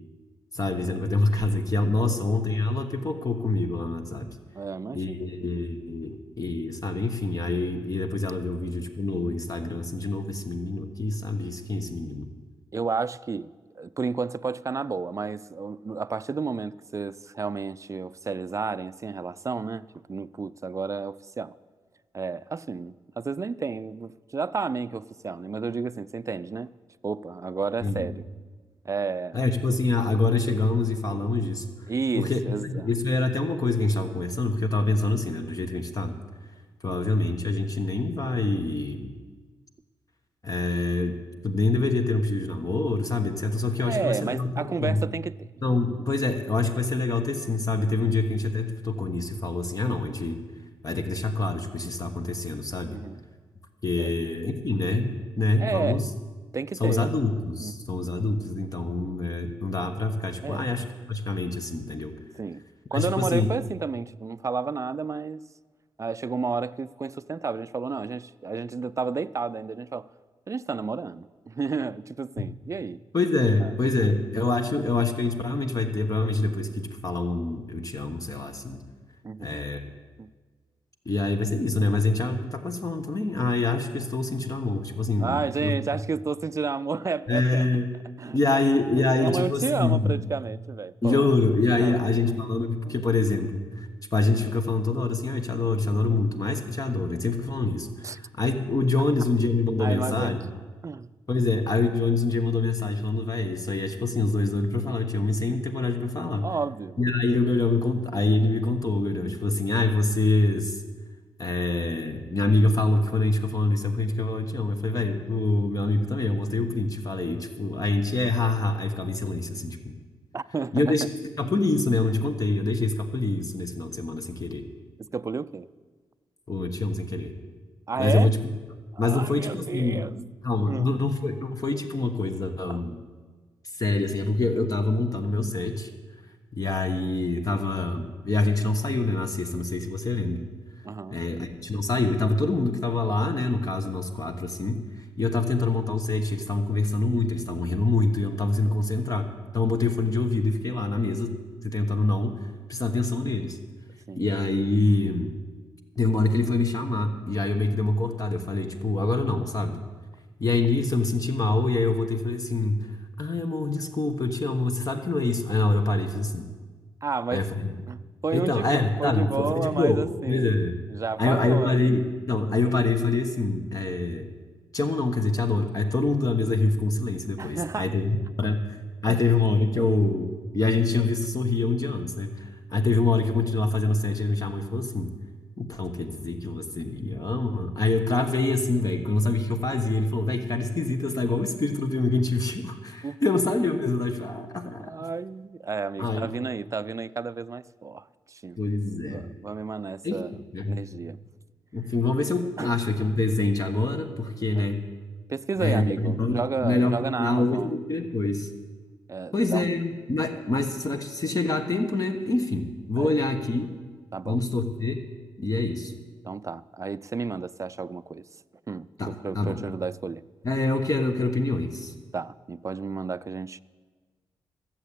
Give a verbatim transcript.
sabe? Dizendo que eu tenho uma casa aqui. Ela- Nossa, ontem ela pipocou comigo lá no WhatsApp. É, imagina. E, e, e, sabe, enfim, aí e depois ela viu o vídeo, tipo, no Instagram, assim, de novo esse menino aqui, sabe? Isso, quem é esse menino? Eu acho que, por enquanto, você pode ficar na boa, mas a partir do momento que vocês realmente oficializarem, assim, a relação, né? Tipo, no putz, agora é oficial. É, assim, às vezes nem tem, já tá meio que oficial, né? Mas eu digo assim, você entende, né? Tipo, opa, agora é sério. Uhum. É, É, tipo assim, a- agora chegamos e falamos disso. Porque isso, isso exato. era até uma coisa que a gente estava conversando, porque eu estava pensando assim, né? Do jeito que a gente tá, provavelmente a gente nem vai. É, tipo, nem deveria ter um pedido de namoro, sabe? Etc. Só que eu acho que vai É, ser mas legal a ter conversa sim. tem que ter. Não, pois é, eu acho que vai ser legal ter sim, sabe? Teve um dia que a gente até tipo, tocou nisso e falou assim: ah, não, a gente vai ter que deixar claro, tipo, isso está acontecendo, sabe? Uhum. É, Porque, enfim, né? Né? Vamos. é, tem que Somos ter. adultos, somos adultos, então né, não dá pra ficar tipo, ah, É, acho que praticamente assim, entendeu? sim. Quando Mas, eu tipo namorei foi assim, assim também, tipo, não falava nada, mas aí chegou uma hora que ficou insustentável. A gente falou, não, a gente, a gente ainda tava deitado ainda. A gente falou, a gente tá namorando. Tipo assim, e aí? pois é, Ah, pois é. Eu acho, eu acho que a gente provavelmente vai ter, provavelmente depois que, tipo, falar um eu te amo, sei lá, assim. uhum. E aí vai ser isso, né? Mas a gente já tá quase falando também. Ai, acho que estou sentindo amor. Tipo assim, Ai, gente, no- acho que estou sentindo amor. É, é- e aí, e é aí, uma eu tipo te amo assim, praticamente, velho. Pô. juro. E aí a gente falando, porque, por exemplo, tipo, a gente fica falando toda hora assim, ai, te adoro, te adoro muito, mais que te adoro. A gente sempre fica falando isso. Aí o Jones um dia me mandou Ai, não aguento. mensagem. Pois é, aí o Jones um dia mandou mensagem falando, véi, isso aí é tipo assim, os dois doidos pra falar, eu te amo e sem ter coragem pra falar. Óbvio. E aí o Gabriel me contou, aí ele me contou, o Gabriel, tipo assim, ai, vocês. É, minha amiga falou que quando a gente fica falando isso é porque a gente quer falar eu te amo. Eu falei, velho, o meu amigo também, eu mostrei o print, falei, tipo, a gente é haha, aí ficava em silêncio, assim, tipo. E eu deixei escapar por isso, né? Eu não te contei, eu deixei escapar por isso nesse final de semana sem querer. Escapuliu o quê? Pô, eu te amo sem querer. Ah, Mas eu vou, é? tipo. Mas não Ai, foi meu tipo Deus. assim. Calma, não, Hum. não foi, não foi tipo uma coisa um, séria, assim, é porque eu tava montando meu set. E aí tava. E a gente não saiu, né, na sexta, não sei se você lembra. Aham. É, a gente não saiu. E tava todo mundo que tava lá, né? No caso, nós quatro, assim. E eu tava tentando montar o set, eles estavam conversando muito, eles estavam rindo muito, e eu não tava conseguindo concentrar. Então eu botei o fone de ouvido e fiquei lá na mesa, tentando não prestar atenção neles. Sim. E aí. Teve uma hora que ele foi me chamar, e aí eu meio que dei uma cortada. Eu falei, tipo, agora não, sabe? E aí nisso eu me senti mal, e aí eu voltei e falei assim: ai, amor, desculpa, eu te amo, você sabe que não é isso. Aí na hora eu parei e fiz assim. Ah, Aí eu mas falei, foi um de, então, é, foi de sabe, foi, foi de boa, mas boa. Pois assim, é. já Aí, eu- aí eu passou. parei, não, aí eu parei e falei assim, é, te amo não, quer dizer, te adoro. Aí todo mundo na mesa riu e ficou um silêncio depois. Aí teve uma hora, aí teve uma hora que eu, e a gente tinha visto sorrir um dia antes, né? Aí teve uma hora que eu continuei lá fazendo set, ele me chamou e falou assim, então quer dizer que você me ama? Aí eu travei assim, velho, eu não sabia o que eu fazia. Ele falou, velho, que cara esquisita, você tá igual o espírito do filme que a gente viu. Eu não sabia, mas eu tava tipo, ah, Ai. É, amigo, tá vindo ai, aí, tá vindo aí cada vez mais forte. pois Va- é. Vamos emanar essa Enfim, né? energia. Enfim, vamos ver se eu acho aqui um presente agora, porque, Ah. né, Pesquisa aí, é amigo. melhor, Joga, melhor joga na comprar hoje Amazon. do que depois. É, Pois dá um- é, mas, mas será que se chegar a tempo, né? Enfim, vou é, olhar aqui, tá bom. vamos torcer, e é isso. Então tá. Aí você me manda se você achar alguma coisa. Hum, Tá, pra, pra- tá pra eu te ajudar a bom. escolher. É, eu quero, eu quero opiniões. Tá. E pode me mandar que a gente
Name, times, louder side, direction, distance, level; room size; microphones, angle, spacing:
voice 1, 0.5-4.3 4.9-12.3 27.8-28.1 29.3-31.6 32.1-36.2 36.8-39.1 40.4-41.2 41.4-44.5 44.8-45.0 45.6-50.4 50.8-53.0 53.8-56.1 56.8-62.1 62.9-63.5 73.1-78.8 79.4-79.8 81.1-85.7 87.3-87.9 88.3-90.1 91.0-100.4 101.3-106.5 107.0-110.8 111.4-120.0 120.7-121.0 121.4-124.7 126.5-127.3 128.0-128.4 129.0-130.1 130.4-133.0 133.8-135.9 136.5-140.4 141.1-144.8 145.2-151.4 151.6-152.4 152.7-153.6 154.1-155.3 156.0-159.8 160.4-162.9 163.2-166.5 167.3-167.7 168.3-170.0 170.3-170.8 171.2-172.0 172.3-174.3 174.7-180.3 180.5-185.1 185.6-194.9 196.0-196.3 198.6-199.2 200.0-200.2 200.5-200.8 201.7-204.8 205.6-208.5 209.3-213.7 214.2-215.0 215.4-215.9 219.0-219.6 220.4-221.9, left 3 dB, 35° left, 1.2 m, -25 dB
voice 2, 4.6-5.2 12.7-21.6 22.1-26.7 27.0-28.2 28.8-29.4 31.9-32.9 36.9-37.0 43.8-45.5 52.9-53.2 54.0-54.1 55.6-56.1 56.5-57.1 57.6-57.7 60.4-60.7 62.3-62.6 62.9-65.4 66.0-70.1 70.5-73.0 73.6-73.7 74.6-74.7 79.2-79.6 80.2-80.3 85.2-87.7 88.2-88.6 88.9-91.3 91.8-92.0 92.8-93.0 96.1-96.2 98.0-98.2 99.8-100.4 100.8-101.1 106.4-107.0 120.3-121.0 125.1-125.7 127.9-128.3 128.9-130.2 130.7-130.9 132.7-132.8 140.8-141.2 154.1-154.2 167.0-167.5 167.9-172.1 177.4-177.9 179.1-179.2 179.7-179.9 193.0-193.2 194.8-198.6 199.1-200.3 200.7-201.2 202.6-202.7 204.5-204.7 205.3-207.7 209.1-209.7 213.0-213.2 214.1-214.4 216.2-218.2 218.7-220.2 222.1-223.6, right 4 dB, 30° right, 0.4 m, -31 dB
14.5 x 7.3 x 8.4 m
cardioid pair, 60°, 10 cm